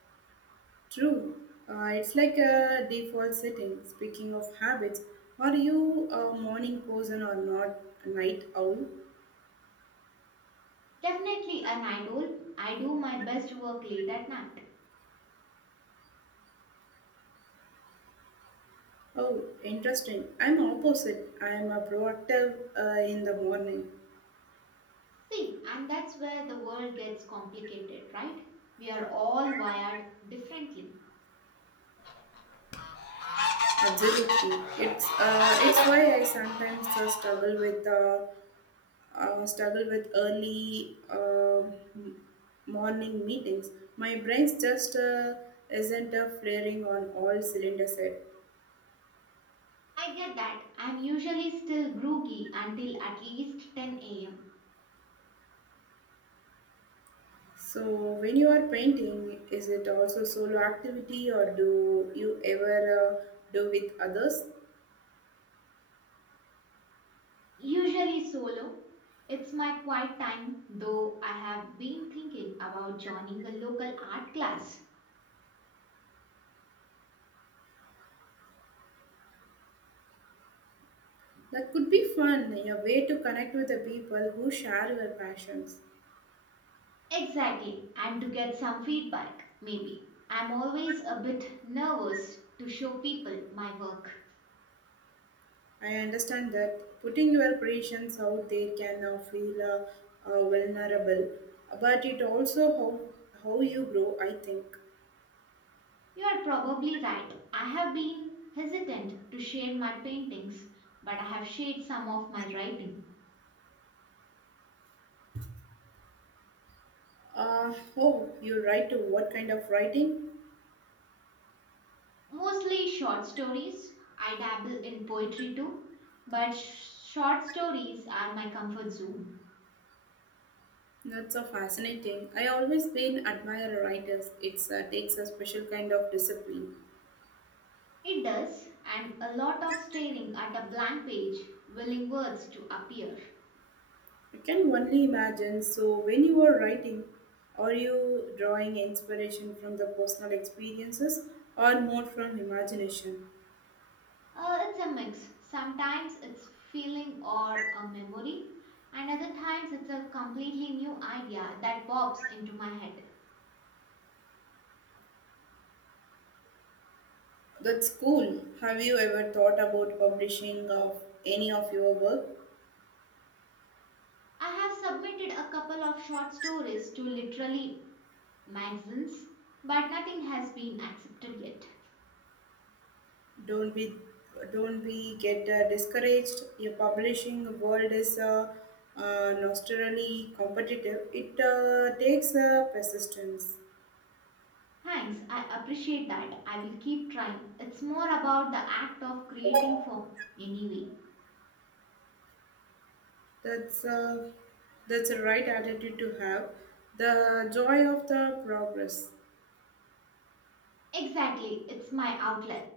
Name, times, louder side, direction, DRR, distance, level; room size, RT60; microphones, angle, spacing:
voice 1, 0.9-1.3 1.7-4.9 5.4-7.7 8.0-8.9 19.1-23.8 29.5-29.6 33.8-38.2 39.1-42.1 42.7-43.6 44.0-45.4 45.7-48.1 57.7-63.1 63.5-64.4 81.5-85.7 95.8-96.7 97.0-99.8 100.2-101.3 101.7-103.1 103.4-104.6 117.3-120.1 131.0-136.7 144.4-147.0 147.6-151.1 151.6-153.2 157.6-157.7 167.6-170.9 171.2-172.2 176.4-176.5 183.4-184.0 184.3-188.5 189.0-193.4 199.4-199.9 203.4-204.2 204.9-206.4 207.0-209.0, right 4 dB, 70° right, 7 dB, 0.5 m, -29 dB
voice 2, 11.0-14.5 25.3-28.3 28.8-30.9 50.0-53.5 53.8-54.4 67.6-68.7 69.3-74.8 87.1-89.3 89.6-90.0 90.3-94.2 106.2-107.2 107.5-110.6 111.0-113.0 122.3-123.9 124.2-125.7 126.3-129.2 138.0-143.3 154.3-156.3 156.6-158.4 158.9-162.9 174.4-177.7 178.5-179.2 179.6-180.9 181.2-181.7 194.8-200.0 200.4-200.9 210.9-212.6, right 1 dB, 25° right, -2 dB, 1.1 m, -35 dB
sound 1, 32.1-32.2 32.7-37.7, left 5 dB, 60° left, 0.5 m, -29 dB
3.8 x 2.7 x 4.7 m, 0.67 s
head